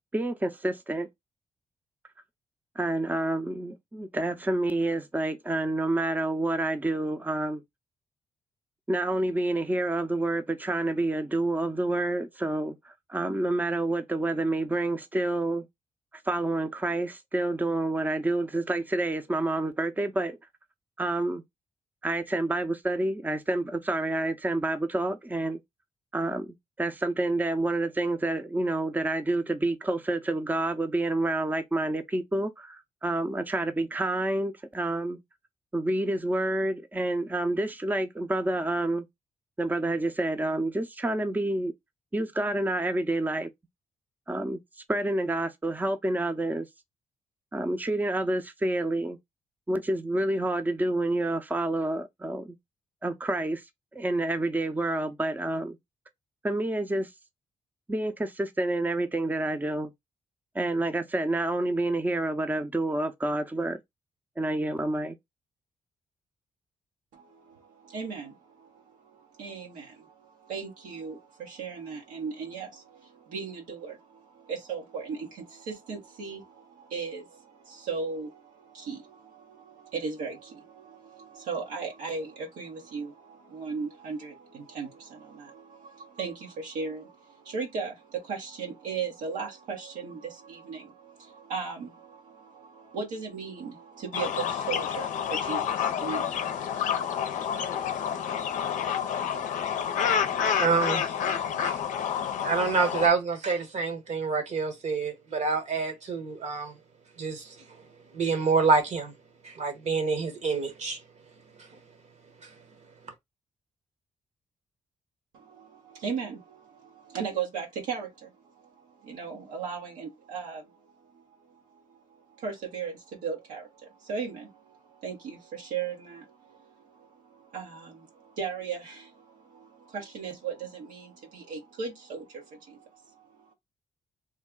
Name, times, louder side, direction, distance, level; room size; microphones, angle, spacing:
voice 1, 0.1-1.1 2.8-7.6 8.9-15.6 16.3-20.4 21.0-21.4 22.0-25.6 26.1-35.2 35.7-39.1 39.6-41.7 42.1-43.5 44.3-44.6 44.9-46.7 47.5-49.2 49.7-52.6 53.0-53.6 53.9-55.8 56.4-57.1 57.9-59.9 60.5-63.8 64.4-65.2, right 2 dB, 15° right, 0.6 m, -28 dB
voice 2, 67.1-99.6 115.3-133.5, right 5 dB, 85° right, 1.0 m, -38 dB
sound 1, 94.1-103.1, left 8 dB, 75° left, 0.5 m, -29 dB
voice 3, 100.0-101.1 101.6-101.8 102.4-106.7 107.2-107.8 108.1-109.1 109.4-111.0 112.4-112.5, right 4 dB, 65° right, 1.2 m, -27 dB
3.2 x 2.2 x 3.6 m
supercardioid pair, 50°, 13 cm